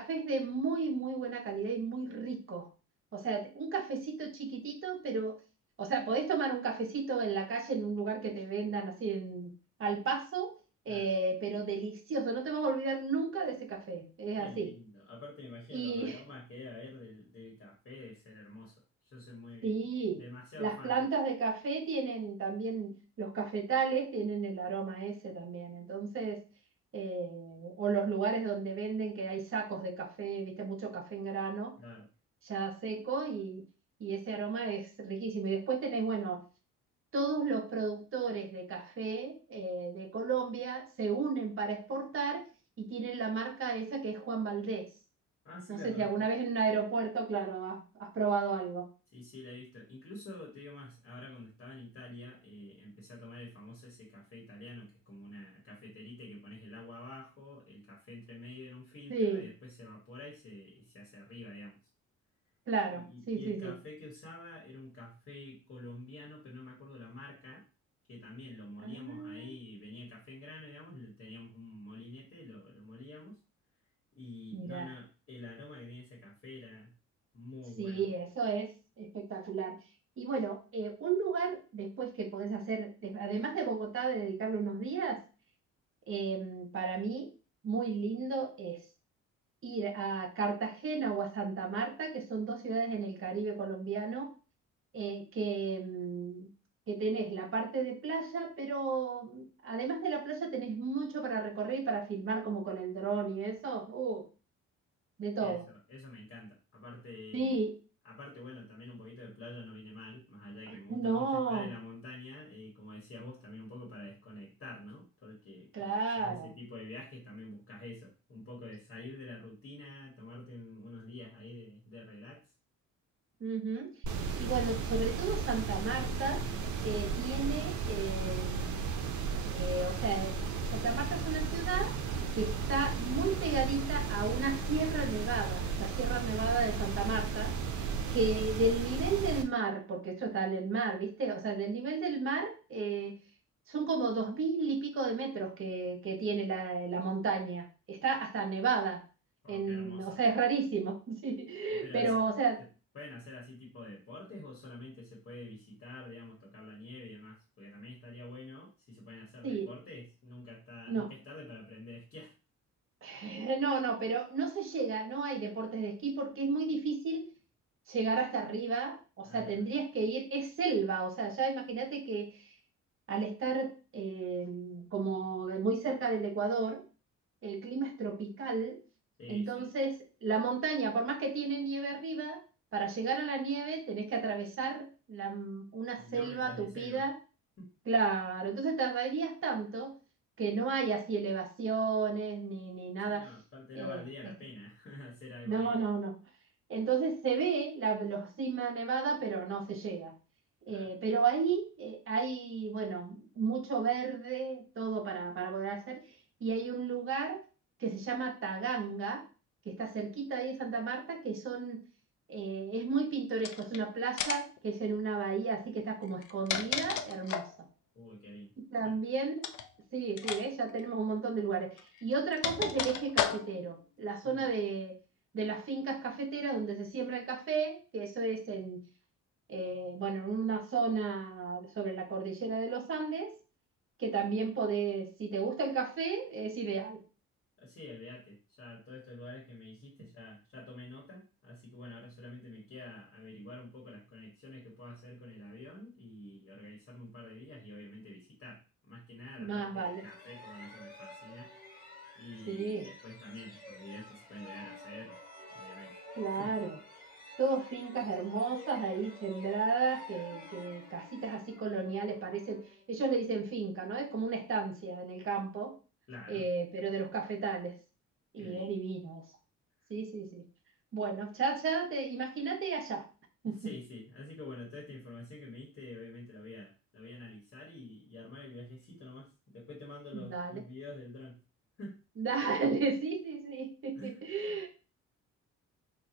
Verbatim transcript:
Cafés de muy, muy buena calidad y muy rico. O sea, un cafecito chiquitito, pero... O sea, podés tomar un cafecito en la calle, en un lugar que te vendan así en, al paso, eh, pero delicioso. No te vas a olvidar nunca de ese café. Es Qué así. lindo. Aparte me imagino los Y aromas que debe haber del, del café debe ser hermoso. Yo soy muy sí, demasiado las fan. plantas de café tienen también, los cafetales tienen el aroma ese también. Entonces, eh, o los lugares donde venden que hay sacos de café, viste, mucho café en grano, Claro. ya seco, y, y ese aroma es riquísimo. Y después tenés, bueno, todos los productores de café eh, de Colombia se unen para exportar y tienen la marca esa que es Juan Valdés. Ah, sí No la sé si alguna conozco. vez en un aeropuerto, claro, has, has probado algo. Sí, sí, la he visto. Incluso te digo más, ahora cuando estaba en Italia, eh, empecé a tomar el famoso ese café italiano, que es como una cafeterita que pones el agua abajo, el café entre medio en un filtro y Sí, después se evapora y se, y se hace arriba, digamos. claro, Y, sí, y el sí, sí. café que usaba era un café colombiano, pero no me acuerdo la marca, que también lo molíamos Ah, ahí, venía el café en grano, digamos, le- teníamos un molinete, lo, lo molíamos, y no, mira. no, el aroma que tenía ese café era muy bueno. Sí, eso es espectacular. Y bueno, eh, un lugar después que podés hacer, de- además de Bogotá, de dedicarle unos días, eh, para mí muy lindo es ir a Cartagena o a Santa Marta, que son dos ciudades en el Caribe colombiano, eh, que, mm, que tenés la parte de playa, pero además de la playa tenés mucho para recorrer y para filmar como con el dron y eso, uh, de todo. Eso, eso me encanta. Aparte, Sí, aparte, bueno, también un poquito de playa no viene mal, más allá de que me gusta mucho estar en la no, montaña, eh, como decía vos, también un poco para desconectar, ¿no? Porque cuando haces ese claro. tipo de viajes también buscas eso, un poco de salir de la rutina, tomarte un- unos días ahí de, de relax. Ujú. Y bueno, sobre todo Santa Marta eh, tiene, eh, eh, o sea, Santa Marta es una ciudad que está muy pegadita a una sierra nevada, la Sierra Nevada de Santa Marta, que del nivel del mar, porque esto está en el mar, ¿viste? O sea, del nivel del mar eh, son como dos mil y pico de metros que, que tiene la, la montaña. Está hasta nevada. Oh, qué En, o hermoso. sea, es rarísimo, sí. Pero Pero, o se, se sea, pueden hacer así tipo de deportes o solamente se puede visitar, digamos, tocar la nieve y demás. Porque también estaría bueno, si se pueden hacer sí, deportes, nunca está, nunca no. es tarde para aprender a esquiar. No, no, pero no se llega, no hay deportes de esquí porque es muy difícil llegar hasta arriba, o sea, Ah, tendrías que ir, es selva, o sea, ya imagínate que al estar eh, como muy cerca del Ecuador, el clima es tropical, sí, sí. entonces la montaña, por más que tiene nieve arriba, para llegar a la nieve tenés que atravesar la- una selva Kilómetros de selva. tupida. Claro, entonces tardarías tanto que no hay así elevaciones ni, ni Sí, nada. no, aparte no eh, valdría la es- pena hacer algo no, ahí. no, no. Entonces se ve la, los cima nevada, pero no se llega. Claro. Eh, pero ahí eh, hay, bueno, mucho verde, todo para, para poder hacer. Y hay un lugar que se llama Taganga, que está cerquita ahí de Santa Marta, que son, eh, es muy pintoresco. Es una playa que es en una bahía, así que está como escondida, hermosa. Uy, qué lindo. Y Sí. también, sí, sí, ¿ves? Ya tenemos un montón de lugares. Y otra cosa es el eje cafetero, la Uh, zona de, de las fincas cafeteras donde se siembra el café, que eso es en, eh, bueno, en una zona sobre la cordillera de los Andes, que también podés, si te gusta el café, es ideal. sí, olvídate. Ya todos estos lugares que me dijiste ya, ya tomé nota. Así que bueno, ahora solamente me queda averiguar un poco las conexiones que puedo hacer con el avión y organizarme un par de días y obviamente visitar. Más que nada la Más parte del vale. café, que bueno, eso me fascina. Y Sí, después también los videos que se pueden llegar a hacer, obviamente. claro. Todas fincas hermosas ahí sembradas, que, que casitas así coloniales parecen, ellos le dicen finca, ¿no? Es como una estancia en el campo, Claro, eh, pero de los cafetales. qué Y es lindo. divino eso. Sí, sí, sí. Bueno, Chacha, te, imagínate allá. Sí, sí. Así que bueno, toda esta información que me diste, obviamente la voy a, la voy a analizar y, y armar el viajecito nomás. Después te mando los, los Dale, videos del dron. dale, sí, sí, sí.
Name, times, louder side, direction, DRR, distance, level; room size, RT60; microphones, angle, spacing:
voice 1, 0.0-2.7 3.1-5.4 5.8-9.5 9.8-10.6 10.9-14.7 15.7-16.2 19.6-20.2 20.6-26.4 26.9-31.8 32.4-33.6 34.0-36.4 37.1-42.4 42.8-44.9 45.7-48.9 59.1-59.5 62.7-63.7 68.8-69.5 74.5-74.9 77.8-79.8 80.2-85.2 86.1-87.3 87.6-88.8 89.6-94.3 94.9-96.5 96.9-104.3 105.2-105.7 107.3-107.7 110.7-111.7 115.7-116.5 123.4-123.9 124.4-126.4 126.8-128.8 129.5-130.3 130.7-132.0 132.3-137.6 138.1-143.2 143.7-149.0 149.5-152.6 159.4-159.7 160.9-161.1 163.0-167.3 167.9-172.4 173.1-176.8 177.4-178.8 179.3-182.4 182.7-187.1 187.9-189.9 190.4-193.3 193.7-194.1 195.4-196.1 196.7-200.1 200.7-206.0 206.4-207.4 207.8-209.3 209.7-211.8 212.3-217.7 218.6-219.5 219.9-225.0 225.3-228.8 229.5-233.4 234.0-237.0 249.4-250.0 252.5-252.9 256.1-256.8 257.4-265.7 266.3-267.7 268.3-269.3 269.9-270.4 270.9-273.1 273.4-273.7 280.1-280.6 282.2-284.7, right 5 dB, 45° right, 4 dB, 0.9 m, -33 dB
voice 2, 14.4-18.7 19.1-19.9 20.1-21.0 31.8-32.1 45.4-46.1 49.1-61.8 62.9-67.6 68.1-73.4 74.1-77.0 77.3-78.1 105.4-107.6 108.0-122.4 149.4-150.2 151.7-152.2 152.9-162.3 169.2-169.6 179.2-179.7 186.0-187.1 187.6-187.7 193.0-195.7 200.7-200.9 217.9-218.5 218.8-218.9 224.2-224.5 237.6-251.5 252.1-255.2 255.5-256.0 256.3-256.5 266.1-266.5 268.4-268.8 273.4-281.4 281.8-282.0 283.9-284.2 284.4-284.6, left 2 dB, 45° left, -2 dB, 1.4 m, -48 dB
sound 1, 124.0-139.4, right 5 dB, 75° right, 0.6 m, -34 dB
sound 2, 213.4-213.8 214.2-214.6 216.1-217.6 219.4-219.7 220.2-220.4 220.7-220.8 221.8-223.7, left 9 dB, 75° left, 0.5 m, -34 dB
sound 3, 249.7-263.2, left 2 dB, 30° left, 1.1 m, -51 dB
2.9 x 2.5 x 3.8 m, 0.33 s
cardioid pair, 90°, 30 cm